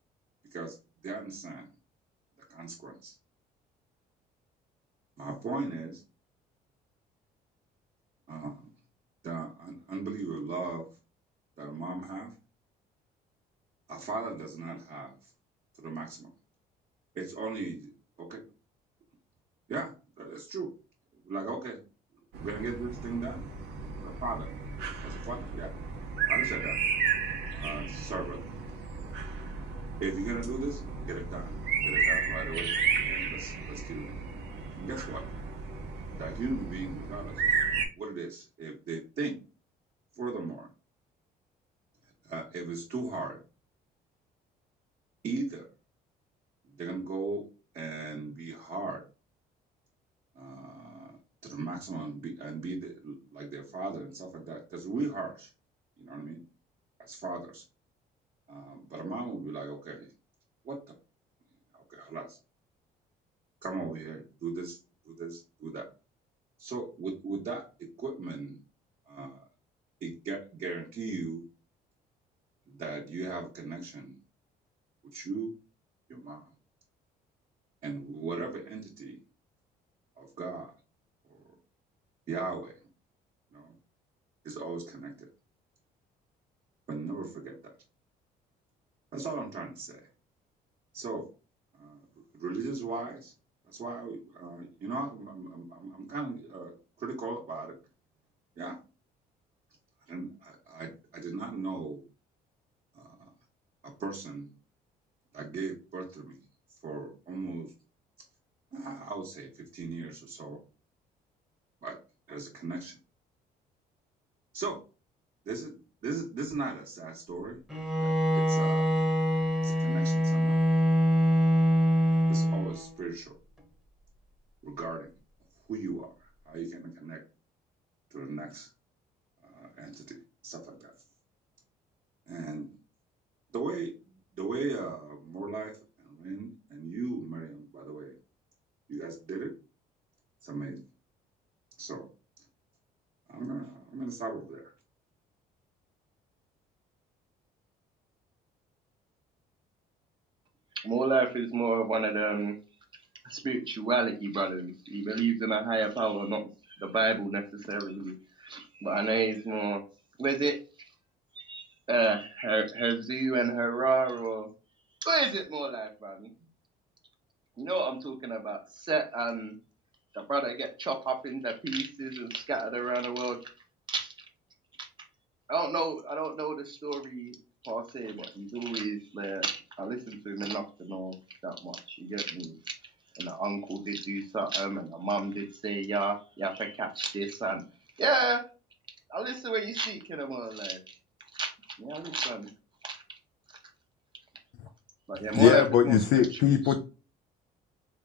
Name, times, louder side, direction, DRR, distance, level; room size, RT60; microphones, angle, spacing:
voice 1, 1.0-1.7 2.5-3.1 5.2-6.0 8.3-8.6 9.2-10.9 11.6-12.3 13.9-15.1 15.8-16.3 17.1-17.9 18.3-18.4 19.7-20.7 21.2-21.8 22.4-23.4 24.0-24.5 25.0-25.7 26.2-26.8 27.5-28.4 30.0-34.2 34.7-35.2 36.2-37.5 37.9-39.4 40.2-40.7 42.2-43.4 45.2-45.7 46.6-47.4 47.7-49.0 50.3-55.5 56.0-56.4 57.0-57.6 58.5-60.1 60.6-60.9 61.7-62.4 63.6-64.8 65.0-65.9 66.6-67.7 68.0-68.6 69.1-69.4 70.0-71.4 72.7-74.1 75.1-75.5 76.1-76.5 77.8-79.2 80.2-80.7 82.3-82.7 83.5-83.8 84.4-85.3 86.9-87.5 89.1-90.0 90.9-91.2 91.7-92.0 92.3-93.3 93.7-97.7 98.6-98.8 100.1-102.0 102.9-103.3 103.8-104.5 105.3-106.4 106.8-107.7 108.7-110.6 111.8-112.0 112.3-113.0 114.5-114.8 115.4-117.6 118.0-118.9 119.6-120.6 122.3-123.3 124.6-125.1 125.7-127.2 128.1-128.7 129.4-130.2 130.4-130.9 132.3-132.7 133.5-133.9 134.4-135.7 136.0-138.1 138.9-139.5 140.4-140.8 141.8-142.1 143.3-144.7, right 3 dB, 45° right, -4 dB, 1.1 m, -38 dB
sound 1, 22.3-37.9, right 6 dB, 80° right, 0.8 m, -33 dB
Bowed string instrument, 117.7-123.1, equal, 5° right, 1.0 m, -25 dB
voice 2, 150.8-152.6 153.2-156.4 156.8-158.1 158.4-159.8 160.2-160.6 161.5-164.5 165.0-166.3 167.6-169.5 170.1-173.4 173.9-174.1 174.8-174.9 175.5-177.4 177.6-181.1 181.4-182.7 183.1-187.6 188.0-188.5 189.1-190.9 191.3-191.5 191.8-192.5 192.8-193.0 195.1-196.3, right 3 dB, 30° right, 4 dB, 0.9 m, -31 dB
voice 3, 195.3-196.8, left 9 dB, 85° left, 7 dB, 0.4 m, -21 dB
3.5 x 2.9 x 3.4 m, 0.32 s
cardioid pair, 110°, 17 cm